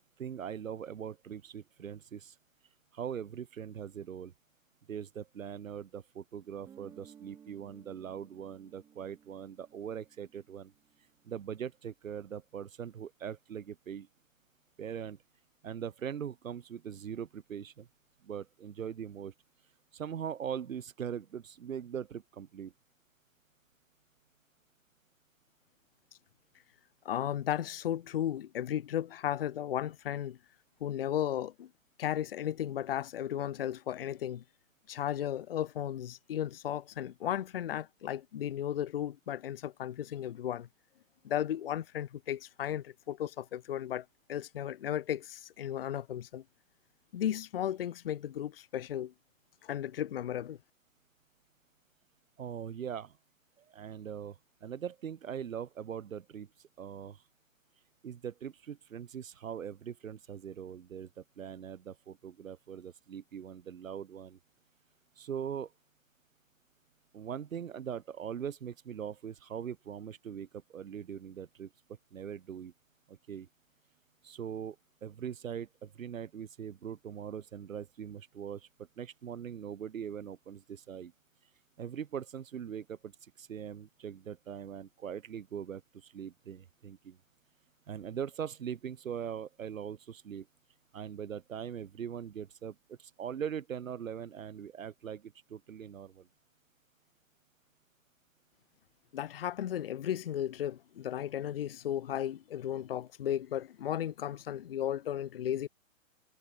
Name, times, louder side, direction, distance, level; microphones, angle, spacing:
voice 1, 0.0-2.4 2.9-4.3 4.9-10.7 11.2-14.1 14.8-15.2 15.6-17.9 18.2-19.3 19.9-22.7 52.4-53.2 53.6-57.2 58.0-64.4 65.2-65.7 67.1-71.7 72.1-72.7 73.1-73.5 74.2-74.8 75.0-81.1 81.8-87.2 87.9-90.5 90.9-96.3, right 8 dB, 80° right, 2.9 m, -41 dB
Guitar, 6.7-11.2, right 8 dB, 5° right, 1.7 m, -58 dB
voice 2, 27.0-30.4 30.8-31.7 32.0-34.4 34.9-40.7 41.2-46.4 47.1-49.1 49.6-50.6 99.1-105.7, left 11 dB, 45° left, 0.7 m, -35 dB
hypercardioid pair, 180°, 39 cm